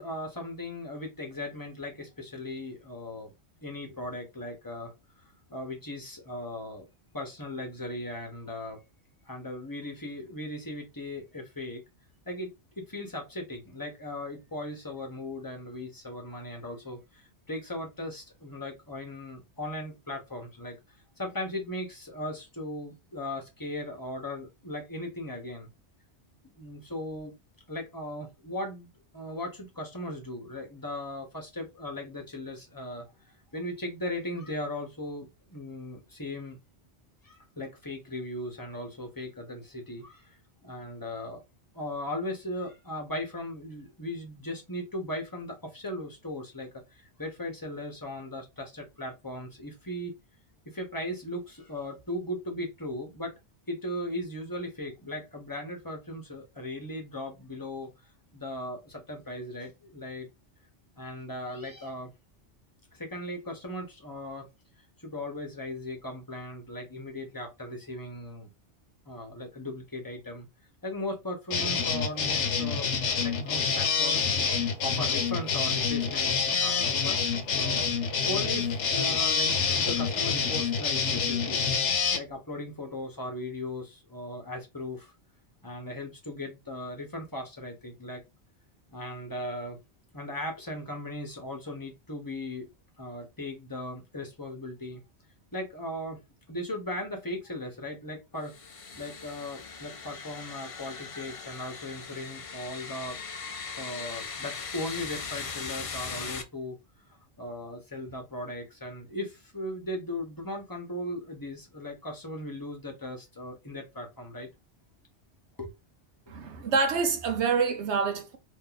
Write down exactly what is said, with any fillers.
uh, something uh, with excitement, like especially uh, any product like uh, uh, which is uh, personal luxury, and uh, and uh, we receive we receive it a, a fake, like it it feels upsetting, like uh, it spoils our mood and wastes our money and also breaks our trust, like on online platforms. Like sometimes it makes us to uh, scare order like anything again. Mm, so like uh, what uh, what should customers do? Like the first step, uh, like the chillers, uh, when we check the ratings, they are also mm, same, like fake reviews and also fake authenticity. And uh, uh, always uh, uh, buy from, we just need to buy from the official stores, like uh, verified sellers on the trusted platforms. If we if a price looks uh, too good to be true, but it uh, is usually fake, like a branded perfumes uh, rarely drop below the certain price, right? Like and uh, like uh, secondly, customers uh, should always raise a complaint like immediately after receiving uh, like a duplicate item. Like most perfumes or most uh, like most platforms offer refunds or replacements, uh, but uh, only if uh, like if the customer reports the issue quickly, like uploading photos or videos uh, as proof, and helps to get the refund faster, I think. Like and uh, and apps and companies also need to be uh, take the responsibility, like uh, they should ban the fake sellers, right? Like per like uh, like perform uh, quality checks and also ensuring all the uh, that only website sellers are allowed to uh, sell the products. And if uh, they do, do not control this, like customers will lose the trust uh, in that platform, right? That is a very valid point.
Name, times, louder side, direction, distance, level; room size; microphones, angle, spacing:
voice 1, 0.0-3.3 3.6-4.9 5.5-6.8 7.1-8.8 9.3-11.8 12.3-12.5 12.8-25.7 26.6-27.3 27.7-33.1 33.5-36.6 37.2-40.4 40.6-41.4 41.7-50.1 50.6-53.3 53.7-57.9 58.3-60.3 61.0-62.1 62.9-64.5 65.0-68.5 69.0-70.5 70.8-72.9 73.2-74.3 74.8-77.2 77.5-77.9 78.2-81.6 82.1-85.1 85.6-88.2 88.9-89.8 90.1-92.7 93.0-95.0 95.5-96.2 96.5-98.5 98.9-103.2 103.8-106.8 107.4-114.5 115.6-115.7, left 1 dB, 20° left, 1.1 m, -38 dB
sound 1, 71.5-82.2, left 6 dB, 85° left, 1.1 m, -27 dB
sound 2, 98.4-106.4, left 5 dB, 45° left, 0.5 m, -39 dB
voice 2, 116.3-118.4, right 5 dB, 75° right, 1.0 m, -27 dB
2.9 x 2.8 x 3.9 m
omnidirectional pair, 1.2 m